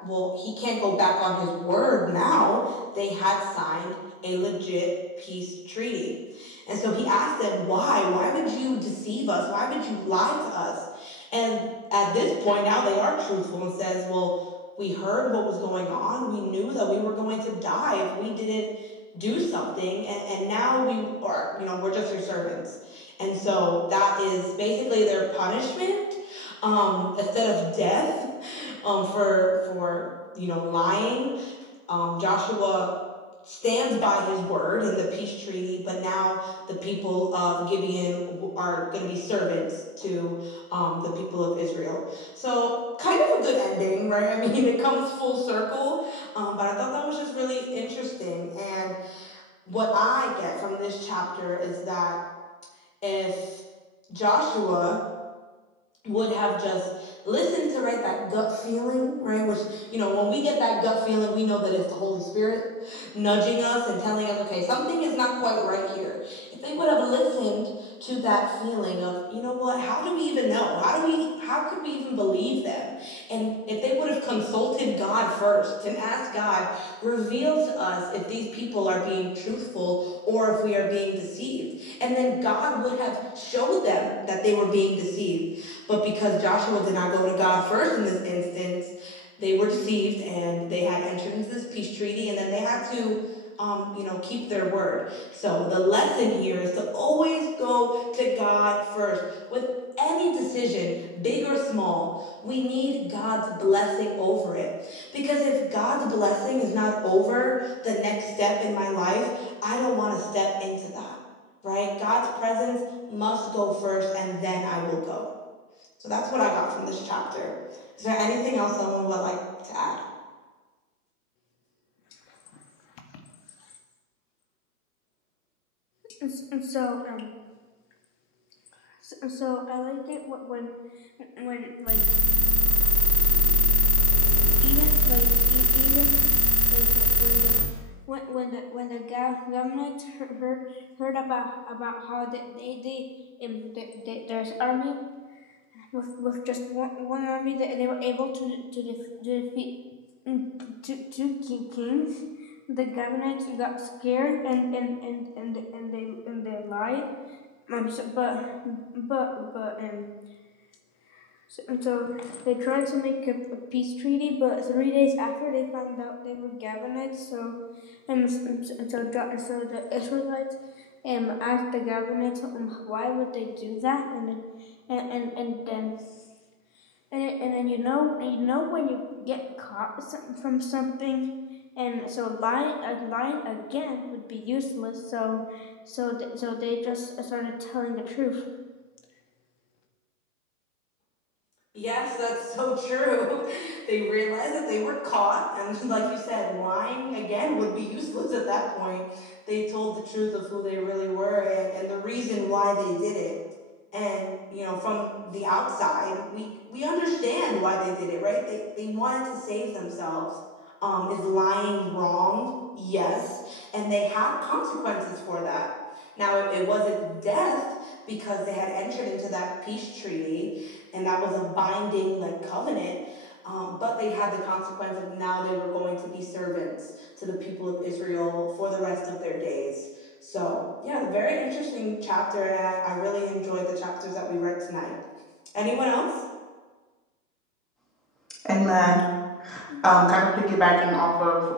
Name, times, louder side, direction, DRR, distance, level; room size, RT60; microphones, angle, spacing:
voice 1, 0.0-3.9 4.2-11.6 11.9-14.5 14.8-31.5 31.9-32.9 33.5-52.2 53.0-53.6 54.1-55.0 56.0-99.7 100.0-111.1 111.6-112.8 113.1-115.3 116.0-117.5 118.0-119.3 119.6-120.0 191.7-203.3 203.9-210.4 210.8-215.7 216.0-234.9 235.5-236.1, left 1 dB, 15° left, -2 dB, 4.3 m, -26 dB
voice 2, 126.2-127.3 129.0-130.7 131.4-132.2 134.6-136.1 136.7-137.6 138.1-143.0 143.4-145.0 145.7-149.7 150.3-150.4 150.8-157.1 157.7-160.1 161.1-167.5 167.9-170.4 170.8-174.4 174.9-175.9 177.1-181.3 181.8-188.4 239.7-239.8, left 7 dB, 40° left, 4 dB, 2.1 m, -29 dB
sound 1, 131.9-137.7, left 2 dB, 80° left, 2.0 m, -20 dB
voice 3, 238.4-239.0 239.4-241.4, equal, ahead, -5 dB, 2.3 m, -21 dB
21.0 x 9.6 x 3.4 m, 1.3 s
hypercardioid pair, 120°, 44 cm